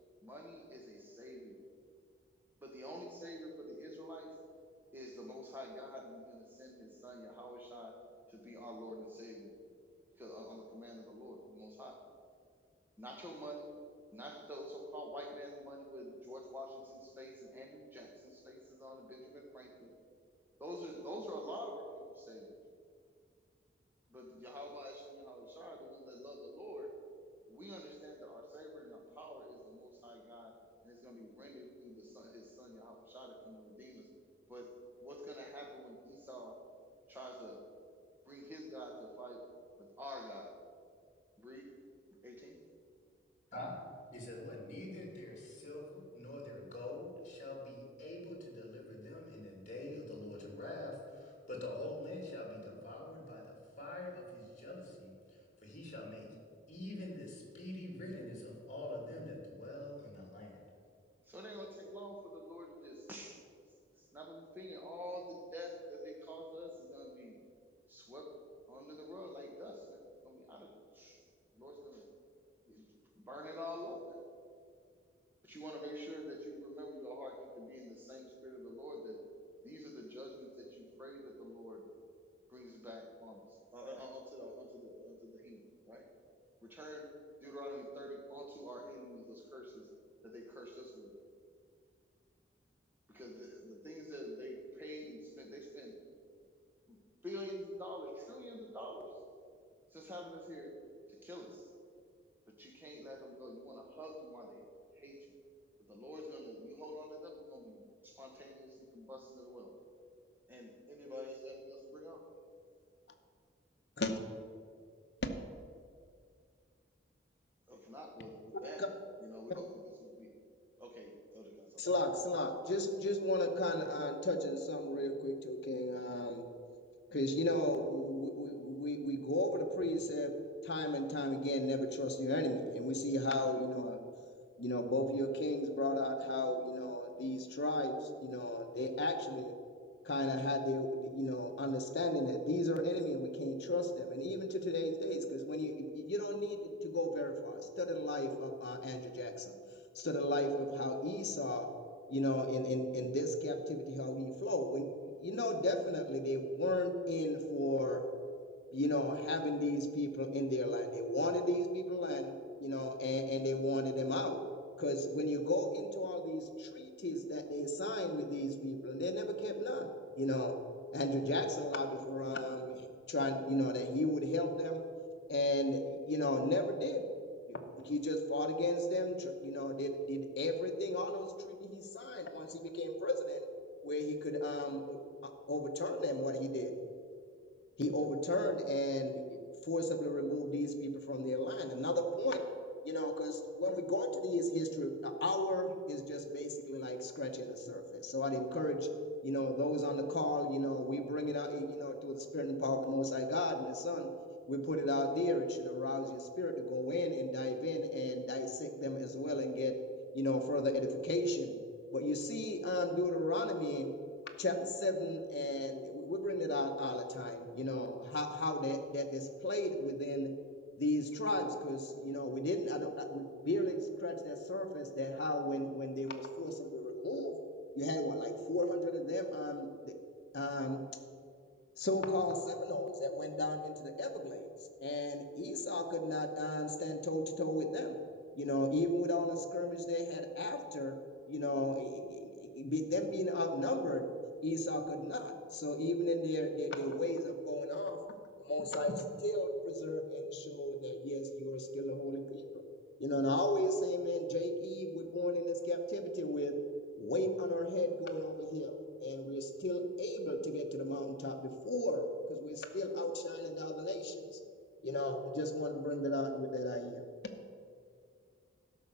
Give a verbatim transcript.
Money is a savior. But the only savior for the Israelites is the Most High God, and He's going to send His Son, Yahushua, to be our Lord and Savior. Because on the command of the Lord, the Most High. Not your money, not those so-called white man's money with George Washington's face and Andrew Jackson's faces on it, Benjamin Franklin. Those are those are a lot of people's saviors. But Yahweh and Yahushua, the ones that love the Lord, we understand that our Savior and our power is the Most High God, and it's going to be rendered through the Son, His Son Yahushua, to come and redeem us. But what's going to happen when Esau tries to bring his God to fight with our God? Read eighteen. Ah, he said, but neither their silver nor their gold shall be able to deliver them in the day of the Lord's wrath, but the whole land shall be devoured by the fire of His jealousy, for He shall make even the speedy readiness of all of them that dwell in the land. So it ain't going to take long for the Lord to just snap His finger. All the death that they caused us is going to be swept under the rug like dust. It's going to be out of it. The Lord's going to burn it all up. But you want to make sure that you remember your heart to be in the same spirit of the Lord, that these are the judgments that you pray that the Lord brings back on us, uh, onto, the, onto, the, onto the heathen, right? Return Deuteronomy thirty onto our enemies, those curses that they cursed us with. Because the, the things that they paid and spent, they spent billions of dollars, trillions of dollars since having us here to kill us. But you can't let them go. You want to hug them while they hate you. But the Lord's going to, you hold on to them, it's going to be spontaneously combusted as well. And anybody else bring up? If not, well, that, you know, we hope this will be okay. Slok, Slok. Just, just want to kind of uh, touch on something real quick too, King. Um, because you know, we, we we go over the precept time and time again. Never trust your enemy, and we see how you know, you know, both your kings brought out how you know these tribes, you know, they actually kind of had their, you know, understanding that these are enemy and we can't trust them. And even to today's days, because when you, you don't need to go very far. Study the life of uh, Andrew Jackson. Study the life of how Esau, you know, in, in, in this captivity, how he flowed. When, you know, definitely they weren't in for, you know, having these people in their land. They wanted these people land, you know, and, and they wanted them out. Because when you go into all these treaties that they signed with these people, they never kept none. You know, Andrew Jackson lobbied for um, trying, you know, that he would help them, and you know, never did. He just fought against them. You know, did did everything, all those treaties he signed once he became president, where he could um, overturn them. What he did, he overturned and forcibly removed these people from their land. Another point. You know, because when we go into these history, our is just basically like scratching the surface. So I'd encourage, you know, those on the call, you know, we bring it out, you know, to the Spirit and power of the Most High God and the Son. We put it out there. It should arouse your spirit to go in and dive in and dissect them as well and get, you know, further edification. But you see, um, Deuteronomy chapter seven, and we bring it out all the time, you know, how, how that, that is played within these tribes, because you know we didn't, I don't, I, we barely scratched that surface. That how when when they was forcibly removed, you had what like four hundred of them, um, the, um, so-called Seminoles that went down into the Everglades, and Esau could not um, stand toe to toe with them. You know, even with all the skirmish they had after, you know, it, it, it, them being outnumbered, Esau could not. So even in their their, their ways of going off, Most High still preserve and show that yes, you are still a holy people. You know, and I always say, man, Jake Eve, we're born in this captivity with weight on our head going over here, and we're still able to get to the mountaintop before, because we're still outshining the other nations. You know, I just want to bring that out with that idea.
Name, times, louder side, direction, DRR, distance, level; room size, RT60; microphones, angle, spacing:
voice 1, 0.2-1.6 2.6-4.4 4.9-8.0 8.3-9.6 10.2-12.0 13.0-13.8 14.1-19.9 20.6-22.6 24.1-26.9 27.5-30.5 30.8-34.1 34.5-36.6 37.1-37.6 38.2-39.5 39.8-40.6 41.4-41.7 42.2-42.6 61.2-63.4 64.0-67.3 67.9-68.4 68.7-72.1 72.6-72.9 73.1-74.2 75.4-79.2 79.6-81.8 82.5-86.1 86.6-87.1 87.4-89.9 90.2-91.1 93.1-96.0 96.9-97.0 97.2-99.2 99.9-100.8 101.1-101.7 102.5-105.3 105.8-109.8 110.5-112.3 117.7-118.9 119.2-120.3 120.8-121.8, equal, 10° right, 0 dB, 1.5 m, -48 dB
voice 2, 43.5-43.8 44.1-56.4 56.7-60.7, left 1 dB, 40° left, 0 dB, 2.6 m, -46 dB
voice 3, 121.8-126.5 127.1-130.3 130.6-134.0 134.6-137.9 138.2-139.5 140.0-149.5 149.9-151.7 152.1-158.0 158.7-162.3 162.6-164.4 164.8-169.9 170.2-170.6 170.9-172.8 173.1-174.8 175.3-177.1 177.5-183.5 183.8-186.7 187.8-192.4 192.8-198.9 199.2-204.1 204.5-209.7 210.1-211.6 211.9-213.9 214.4-220.3 220.8-227.4 227.7-229.9 230.3-230.8 231.8-234.5 234.8-238.0 238.3-241.0 241.3-244.1 244.4-248.0 248.4-252.6 253.0-256.5 257.0-264.4 264.8-267.0, left 1 dB, 60° left, 5 dB, 1.0 m, -35 dB
13.0 x 5.7 x 6.8 m, 2.1 s
head